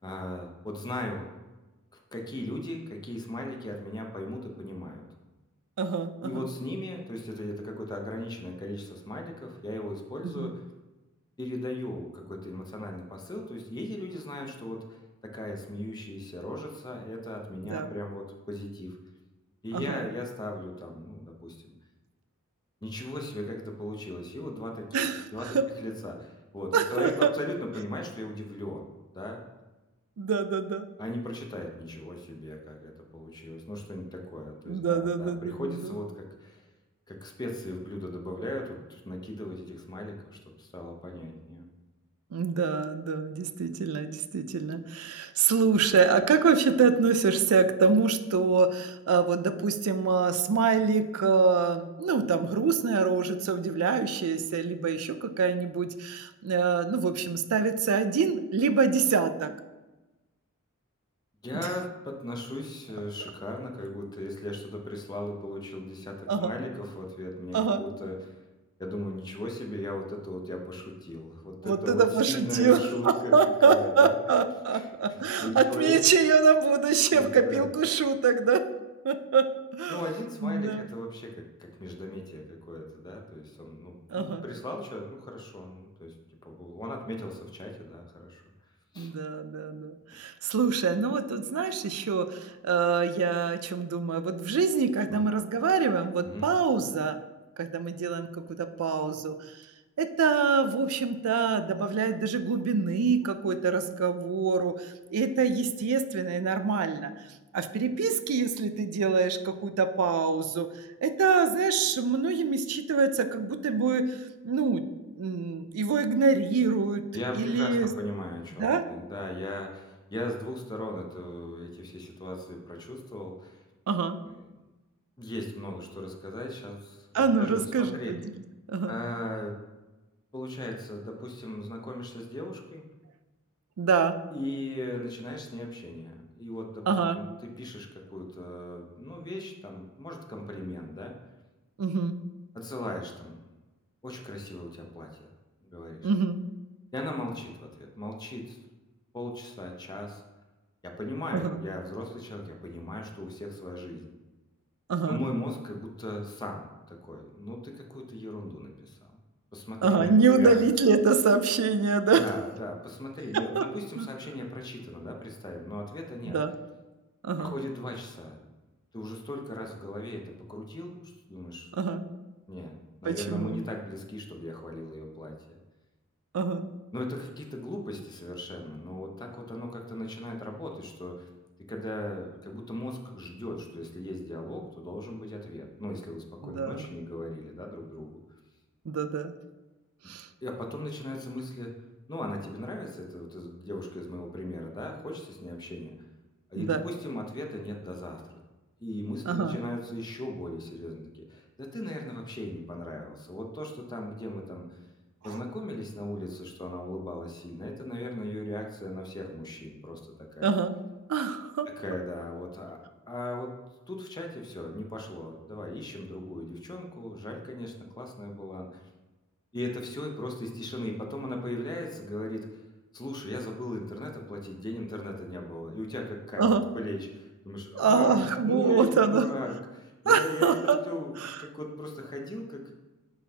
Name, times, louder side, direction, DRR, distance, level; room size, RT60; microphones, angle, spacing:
voice 1, 0.0-1.3 2.1-5.0 6.2-10.6 11.4-19.0 19.6-21.6 22.8-28.8 29.1-29.4 31.0-36.6 37.1-41.7 61.4-68.4 68.8-73.3 73.6-74.2 74.7-76.0 77.1-77.7 79.9-86.1 86.4-88.4 88.9-89.1 90.1-90.2 95.1-95.4 96.2-96.5 117.1-123.6 124.2-124.4 125.2-128.1 128.9-129.6 130.3-132.8 134.3-141.1 142.5-143.4 144.0-145.1 145.6-146.1 146.9-148.6 149.1-150.2 150.8-154.0 155.1-159.2 159.5-160.6 160.8-160.9 162.1-166.4 167.4-168.4 168.9-171.7 172.5-175.6 176.9-181.3 181.7-188.2 190.4-191.7 192.1-195.9 196.5-198.2 198.8-204.8 205.2-210.0 210.3-210.5 211.7-212.8 213.1-213.5 213.9-218.8 219.5-222.6 222.9-232.6, left 1 dB, 20° left, 3 dB, 0.7 m, -38 dB
voice 2, 5.8-6.5 10.4-10.5 17.6-17.9 19.7-20.1 24.9-25.2 25.5-25.6 26.7-27.3 30.2-30.9 34.7-35.9 42.3-59.5 66.3-66.5 67.5-67.8 71.6-78.6 79.0-80.0 80.4-80.9 84.1-84.4 89.0-97.2 97.6-98.3 98.6-99.4 100.0-107.1 107.5-110.7 111.0-114.2 114.4-114.8 115.1-117.9 118.6-118.8 123.9-124.2 127.1-128.2 128.7-129.0 133.8-134.2 136.9-137.2 141.8-142.2 146.0-146.4 151.3-151.6 154.9-155.2 159.8-162.2 163.3-163.6 164.0-164.1 166.3-166.5 167.2-167.5 171.8-172.0 173.0-173.6 176.3-176.7 186.4-186.9 188.9-189.3 190.1-190.3 196.6-196.8 199.3-199.6 205.3-205.4 210.4-210.7 211.1-211.7 226.4-226.7 227.8-229.3 230.1-230.8 231.2-231.4, right 5 dB, 80° right, 10 dB, 0.4 m, -25 dB
9.8 x 4.0 x 2.8 m, 1.1 s
head